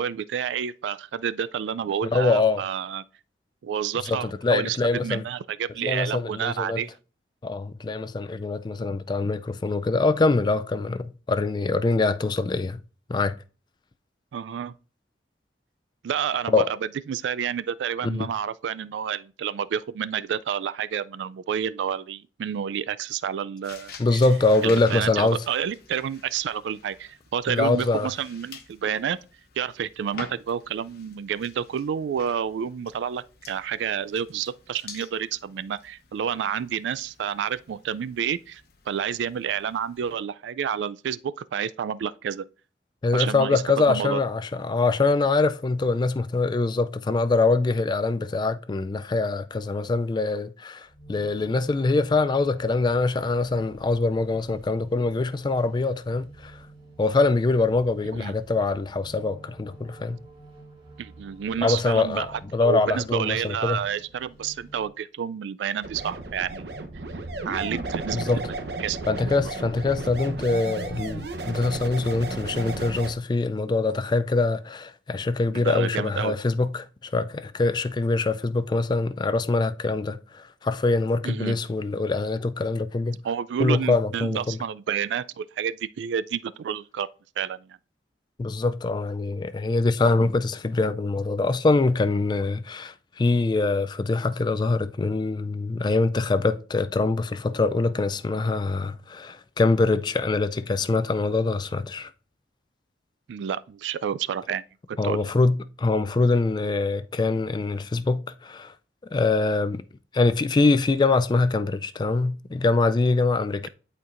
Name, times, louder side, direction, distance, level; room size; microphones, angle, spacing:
voice 1, 0.0-3.0 3.6-6.9 14.3-14.7 16.0-16.8 17.1-24.2 24.6-29.2 29.6-38.6 38.9-42.4 43.1-43.6 43.9-44.2 58.1-58.3 61.0-66.8 67.5-68.2 68.8-69.0 75.5-76.3 81.2-81.5 83.2-87.1 87.4-87.7 103.3-104.6 104.9-105.2, right 8 dB, 90° right, 0.3 m, -29 dB
voice 2, 2.1-2.6 4.1-5.2 5.8-6.8 7.4-12.8 13.1-13.4 16.5-16.7 18.0-18.3 24.0-25.4 27.5-28.1 43.0-56.6 57.0-60.2 61.6-63.8 68.1-68.4 69.1-83.2 83.6-84.6 88.4-102.1 105.0-108.7 109.1-109.8 110.1-113.7, left 3 dB, 25° left, 0.3 m, -24 dB
sound 1, 23.6-40.1, left 5 dB, 60° left, 1.0 m, -48 dB
sound 2, 50.8-64.9, right 2 dB, 30° right, 1.9 m, -49 dB
sound 3, 65.8-73.1, right 2 dB, 65° right, 0.8 m, -34 dB
11.0 x 4.4 x 2.5 m
head